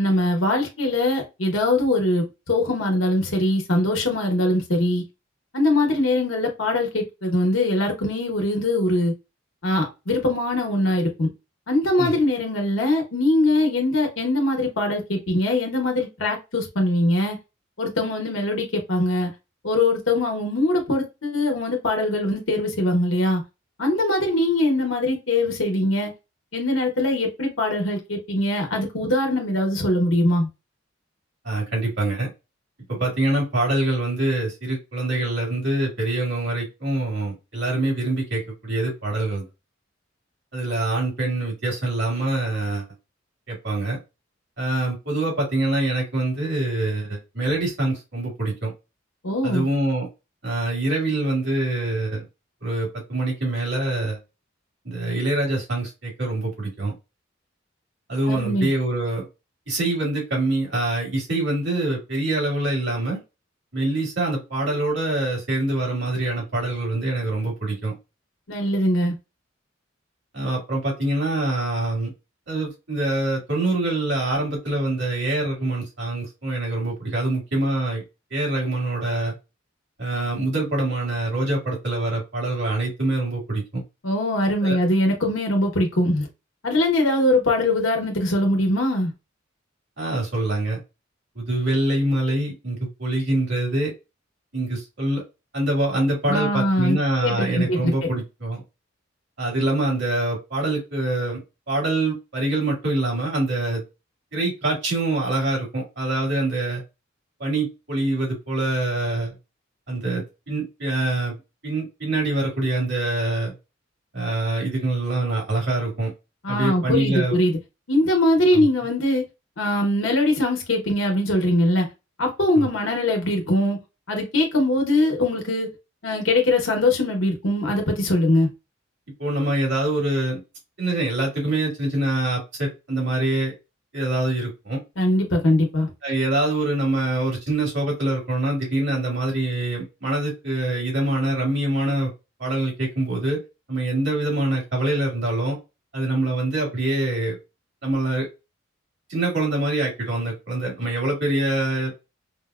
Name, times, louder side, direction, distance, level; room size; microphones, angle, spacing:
voice 1, 0.0-5.0 5.5-9.1 9.6-11.3 11.7-17.4 17.8-19.3 19.6-23.4 23.8-26.1 26.5-30.5 49.2-49.6 58.3-58.7 68.5-69.1 84.0-86.3 86.6-89.1 96.3-97.0 97.2-97.9 116.4-117.6 117.9-119.2 119.6-121.9 122.2-123.8 124.1-125.7 126.0-128.5 135.0-135.9, left 1 dB, 90° left, 1.0 m, -22 dB
voice 2, 31.4-32.3 32.9-39.5 40.5-42.9 43.5-44.0 44.6-48.7 49.4-50.1 50.4-52.2 52.6-54.2 54.8-56.9 58.1-59.2 59.7-63.2 63.7-68.0 70.3-72.1 72.5-78.0 78.3-79.3 80.0-83.8 84.6-84.8 90.0-90.8 91.4-93.9 94.5-95.2 95.5-98.6 99.4-101.4 101.7-103.8 104.3-106.8 107.4-109.4 109.9-111.4 111.6-113.5 114.1-116.1 116.5-117.3 118.5-118.7 122.6-122.7 129.2-130.4 130.8-133.5 133.9-134.8 136.0-142.1 142.4-143.4 143.7-145.6 145.9-147.4 147.8-148.3 149.1-151.9, right 2 dB, 65° right, 2.2 m, -25 dB
5.1 x 2.2 x 2.4 m
head